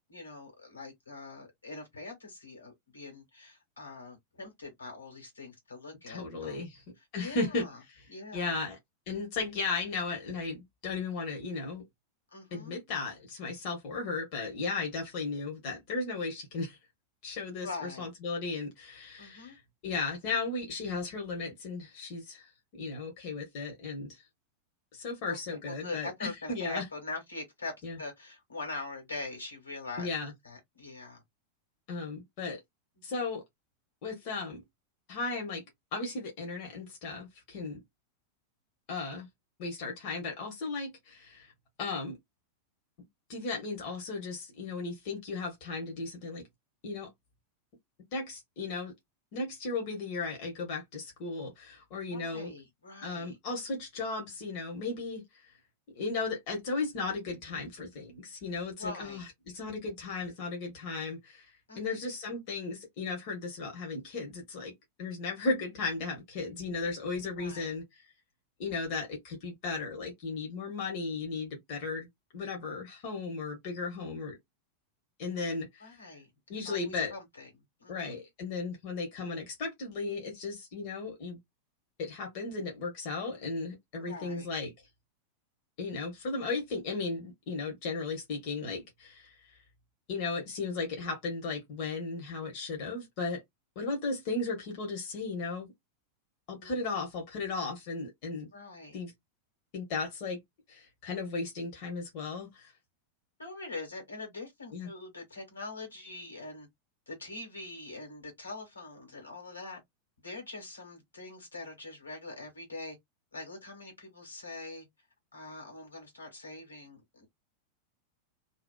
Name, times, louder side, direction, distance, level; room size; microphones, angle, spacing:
voice 1, 0.1-6.7 7.0-7.8 8.1-8.6 12.3-12.8 17.6-18.1 19.2-19.6 25.3-31.2 33.0-33.1 52.1-53.4 58.8-59.2 61.7-62.0 67.4-67.7 75.8-78.2 83.9-84.5 96.6-96.8 98.5-99.0 103.4-106.7 107.1-109.8 110.2-113.0 113.3-114.9 115.3-117.3, left 3 dB, 80° left, 1.5 m, -43 dB
voice 2, 6.1-6.8 7.1-8.0 8.3-8.8 9.1-11.8 12.5-16.8 17.2-24.2 24.9-26.8 27.8-28.0 30.0-30.3 31.9-32.6 33.0-33.4 34.0-34.6 35.1-35.6 35.9-37.8 38.9-39.3 39.6-41.5 41.8-42.2 43.3-46.4 46.8-47.1 48.1-48.9 49.3-52.5 53.0-55.5 55.9-59.3 59.5-64.7 65.0-68.0 68.6-72.1 72.3-74.4 75.2-76.0 76.5-77.1 77.9-81.4 82.0-84.7 85.8-89.6 90.1-93.4 93.7-95.7 96.5-98.5 98.9-99.1 99.7-100.4 100.7-102.7 104.7-104.9, left 3 dB, 45° left, 1.0 m, -35 dB
2.7 x 2.3 x 2.2 m
figure-of-eight pair, 90°, 0 cm